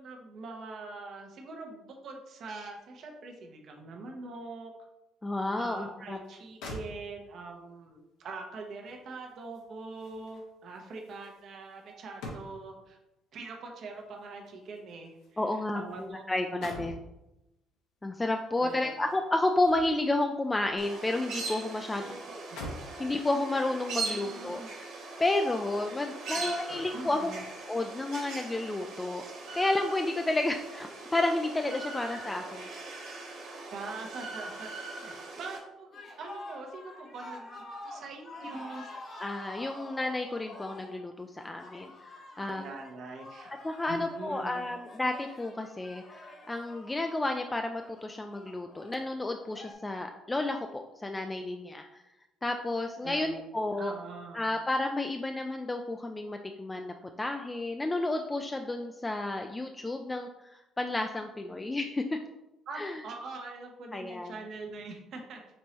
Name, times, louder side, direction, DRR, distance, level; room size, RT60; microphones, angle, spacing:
voice 1, 0.0-4.7 5.6-13.0 13.3-16.5 16.8-16.9 18.6-18.9 22.0-22.6 24.0-24.7 26.2-27.4 33.7-38.9 42.4-43.5 43.9-44.7 53.0-53.4 53.7-54.5 62.7-65.4, right 3 dB, 60° right, 2 dB, 0.8 m, -43 dB
voice 2, 5.2-6.2 15.4-17.0 18.0-22.0 23.0-24.6 25.2-27.3 27.6-29.2 29.5-32.7 39.2-41.9 42.4-42.6 43.6-51.9 52.4-53.9 54.3-62.2 62.7-63.0 63.9-64.3, left 2 dB, 15° left, 4 dB, 0.3 m, -31 dB
sound 1, 6.2-6.3 6.6-7.4 8.9-12.8 13.9-16.1 16.3-17.1 18.6-20.1 20.5-21.5 21.8-21.9 22.3-23.0 23.7-23.9, left 1 dB, 90° left, 1.0 m, -46 dB
sound 2, 20.8-35.6, right 3 dB, 90° right, 1.2 m, -41 dB
sound 3, 35.9-49.7, left 2 dB, 45° left, 1.1 m, -48 dB
5.3 x 3.0 x 2.9 m, 0.94 s
cardioid pair, 90°, 0 cm